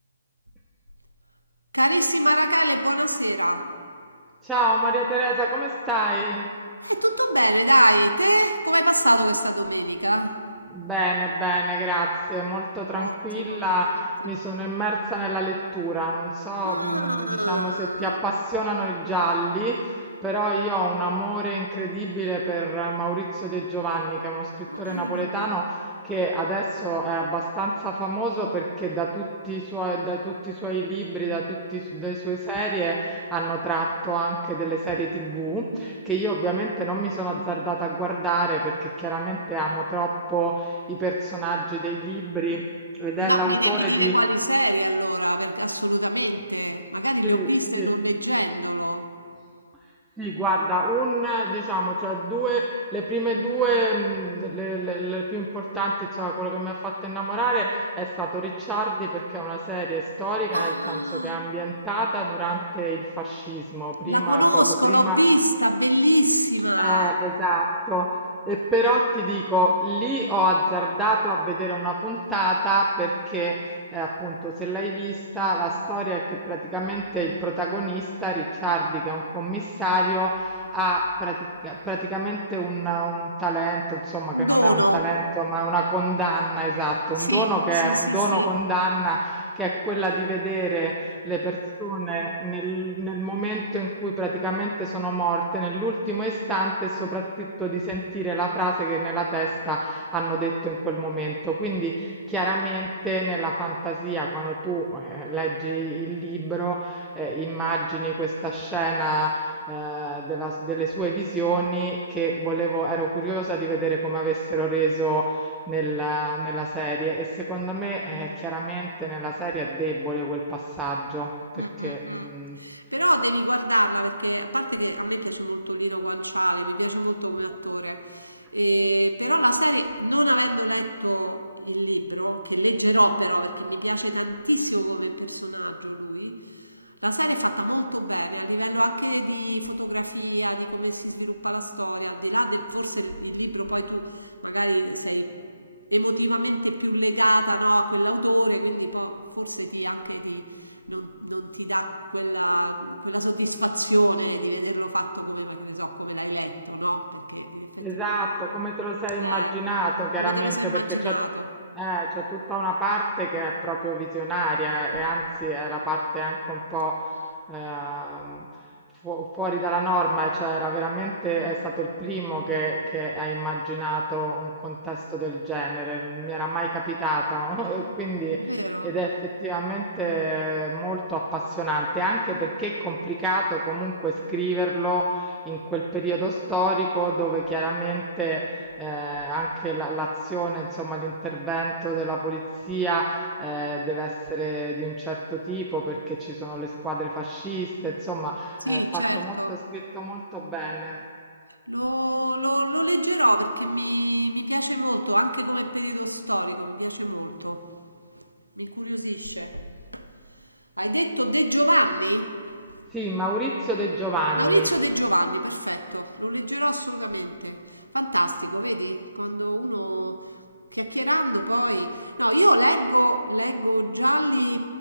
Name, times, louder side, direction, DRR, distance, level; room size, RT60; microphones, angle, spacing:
voice 1, 1.7-3.7 6.8-10.3 12.9-13.6 14.3-14.5 16.6-18.2 24.7-25.4 35.7-35.8 43.2-49.0 60.5-61.4 64.0-67.1 84.3-85.0 87.2-87.5 87.8-88.5 121.6-122.3 122.6-136.4 137.0-145.3 145.9-158.2 159.2-159.5 160.3-161.5 178.3-178.9 198.7-199.5 201.7-207.6 208.6-209.6 209.9-210.0 210.8-212.3 214.4-220.2 220.7-224.6, right 1 dB, 90° right, 8 dB, 0.4 m, -24 dB
voice 2, 4.4-6.5 10.7-42.7 43.0-44.2 47.2-47.5 47.7-47.9 50.2-65.2 66.8-68.2 68.5-81.4 81.6-122.6 157.8-161.2 161.7-167.2 167.5-168.5 169.0-179.1 179.4-201.0 212.9-214.7, right 2 dB, 5° right, -3 dB, 0.3 m, -27 dB
4.8 x 4.1 x 5.3 m, 2.1 s
figure-of-eight pair, 130°, 0 cm